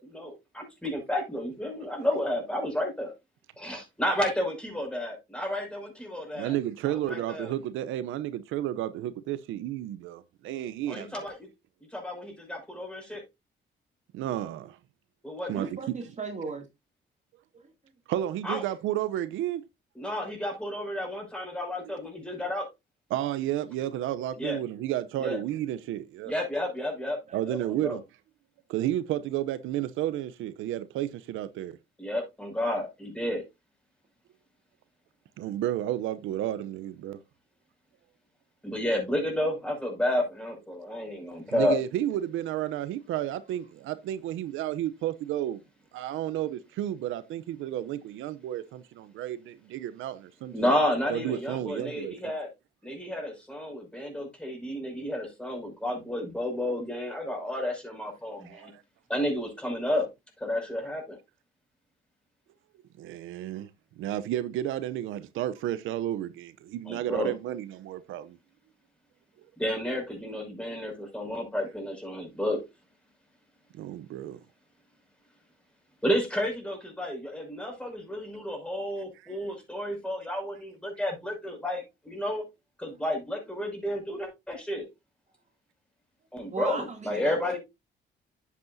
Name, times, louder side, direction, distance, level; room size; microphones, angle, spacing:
voice 1, 0.0-3.1 3.6-6.6 6.9-7.5 10.9-11.3 11.9-13.2 15.2-15.6 18.4-18.6 20.0-22.7 24.4-24.6 25.2-25.4 26.2-27.2 27.5-28.0 32.0-33.4 38.6-41.8 50.5-52.5 52.8-58.7 59.1-60.1 60.4-61.2 66.9-67.3 69.6-72.6 76.0-82.4 82.8-84.9 86.3-87.6, left 1 dB, 5° left, 5.8 m, -31 dB
voice 2, 6.3-11.1 14.1-14.8 15.5-16.0 18.1-19.6 23.1-26.3 27.3-28.0 28.7-31.8 35.4-37.2 41.5-45.6 45.9-50.5 51.1-52.3 58.4-58.8 63.0-63.7 64.0-68.4 73.7-74.4 79.2-79.3, right 12 dB, 90° right, 0.6 m, -32 dB
voice 3, 15.5-16.6 17.5-17.7 27.3-27.6 86.5-87.6, right 4 dB, 35° right, 2.5 m, -37 dB
10.5 x 8.3 x 2.6 m
cardioid pair, 90°, 20 cm